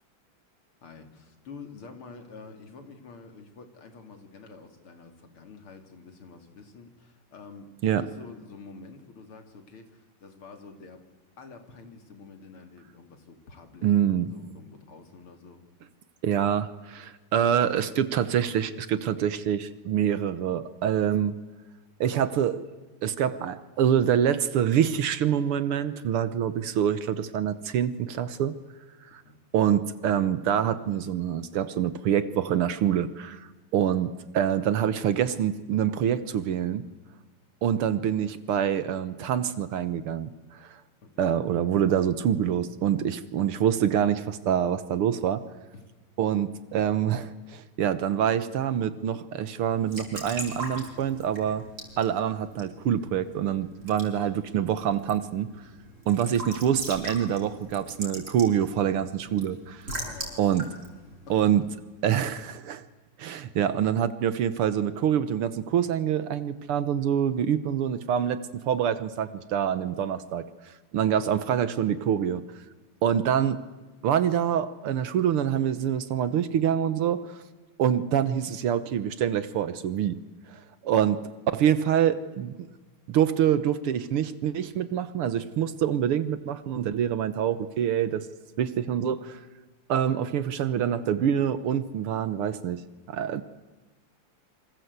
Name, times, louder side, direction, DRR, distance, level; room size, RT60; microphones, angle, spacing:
voice 1, 0.8-11.1 11.4-15.6 29.3-29.4 41.0-41.4 45.7-45.9 59.9-61.0 61.3-61.4 71.2-71.3, left 4 dB, 75° left, 6 dB, 3.7 m, -48 dB
voice 2, 13.8-14.3 16.2-21.4 22.0-22.6 23.0-28.5 29.1-29.2 29.5-36.8 37.6-40.8 41.2-45.4 46.2-51.6 52.0-55.5 56.1-59.9 60.4-60.7 61.3-61.6 62.0-62.8 63.2-72.6 73.0-73.6 74.0-77.4 77.8-80.2 80.5-81.2 81.5-82.6 83.1-88.3 88.6-89.4 89.9-92.8 93.1-93.4, right 9 dB, 80° right, 12 dB, 2.0 m, -26 dB
Raindrop / Drip / Trickle dribble, 49.7-62.1, right 1 dB, 35° right, 7.0 m, -41 dB
28.0 x 26.0 x 8.1 m, 1.2 s
omnidirectional pair, 2.4 m